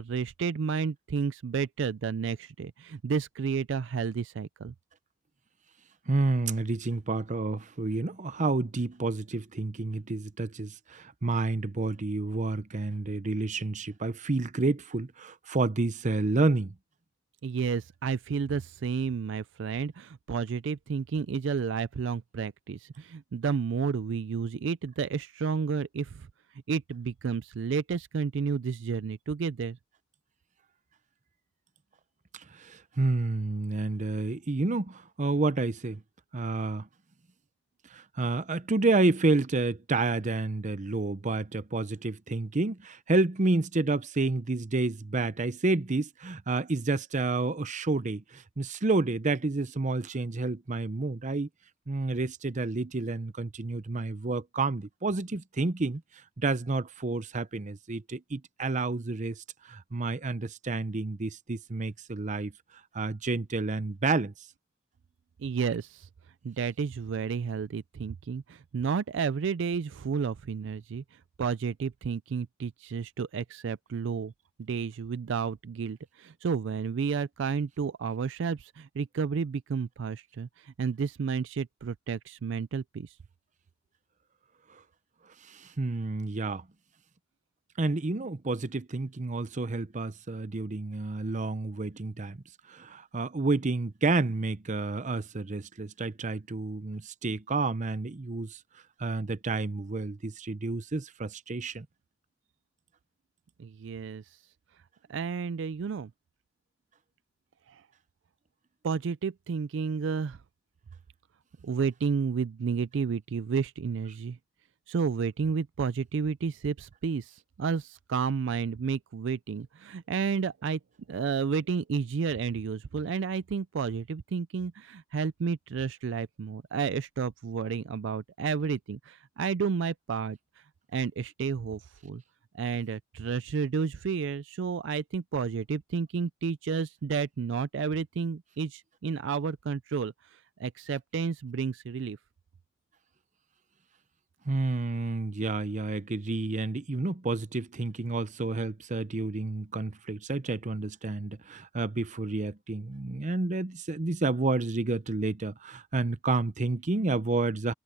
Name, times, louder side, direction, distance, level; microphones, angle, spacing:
voice 1, 0.0-4.7 17.4-26.3 26.7-29.8 65.4-66.1 66.4-74.3 74.6-83.2 103.6-104.2 105.1-106.1 107.7-107.8 108.8-110.4 111.6-114.4 114.9-120.8 121.1-130.4 130.9-132.2 132.5-142.2, right 6 dB, 70° right, 0.4 m, -31 dB
voice 2, 6.1-16.7 32.3-36.0 36.3-36.9 37.9-51.5 51.9-56.0 56.4-62.5 62.9-64.3 84.7-84.8 85.5-86.6 87.8-98.6 99.0-101.9 144.5-157.7, right 3 dB, 40° right, 0.7 m, -30 dB
head